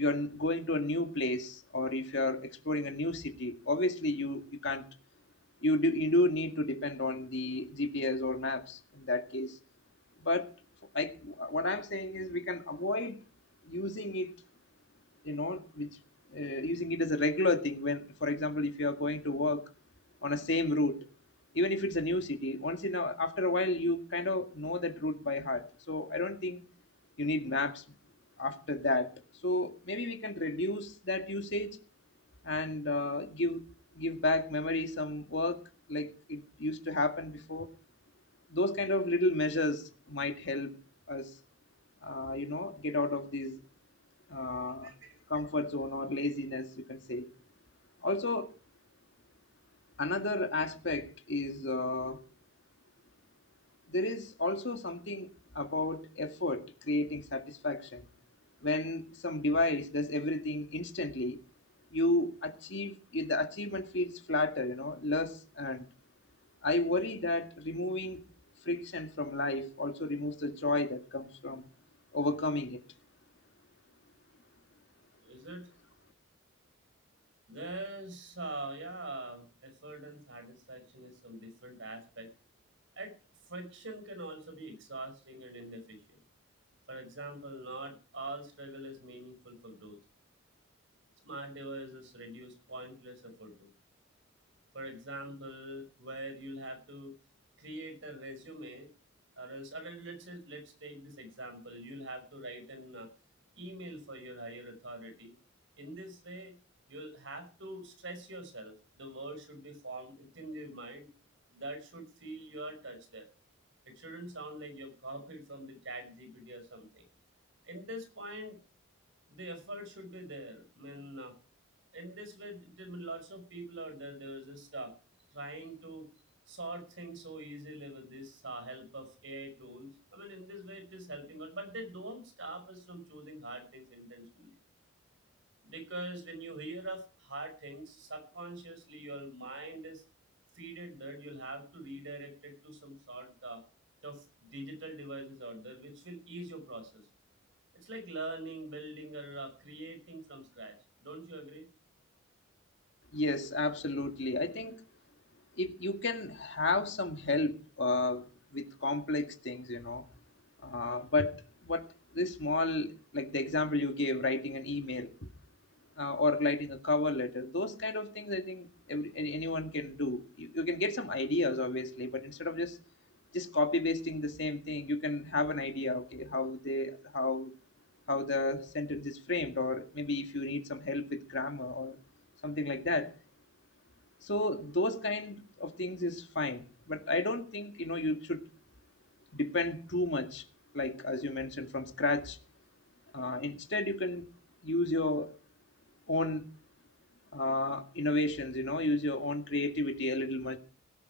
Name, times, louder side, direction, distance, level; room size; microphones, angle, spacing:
voice 1, 0.0-4.8 5.6-9.6 10.2-10.5 10.9-13.2 13.6-14.3 15.2-15.9 16.3-19.7 20.2-21.1 21.5-26.6 27.2-27.8 28.4-29.1 29.4-31.8 32.4-35.6 35.9-37.7 38.5-40.8 41.1-41.3 42.0-43.6 44.3-44.9 45.3-47.3 48.0-48.5 50.0-52.2 53.9-55.3 55.5-58.1 58.6-61.4 61.9-65.9 66.6-68.2 68.7-71.7 72.1-72.8 153.1-154.8 155.6-160.0 160.6-161.9 162.1-165.3 166.0-172.8 173.3-177.5 178.1-182.0 182.4-183.1 184.2-188.4 189.3-190.4 190.7-192.4 193.1-194.3 194.6-195.3 196.1-196.5 197.3-200.6, left 2 dB, 60° left, 2.0 m, -32 dB
voice 2, 44.8-45.1 75.2-75.7 77.5-82.3 83.0-83.1 83.5-86.2 86.9-90.0 91.2-93.7 94.7-97.2 97.6-98.9 99.4-103.1 103.6-105.4 105.8-106.5 106.9-111.1 111.5-113.3 113.9-117.0 117.6-118.6 119.3-121.3 121.9-124.9 125.3-126.1 126.5-134.5 135.6-140.0 140.5-143.6 144.0-147.1 147.7-150.8 151.0-151.7, right 1 dB, 65° right, 5.6 m, -44 dB
18.0 x 11.0 x 4.8 m
head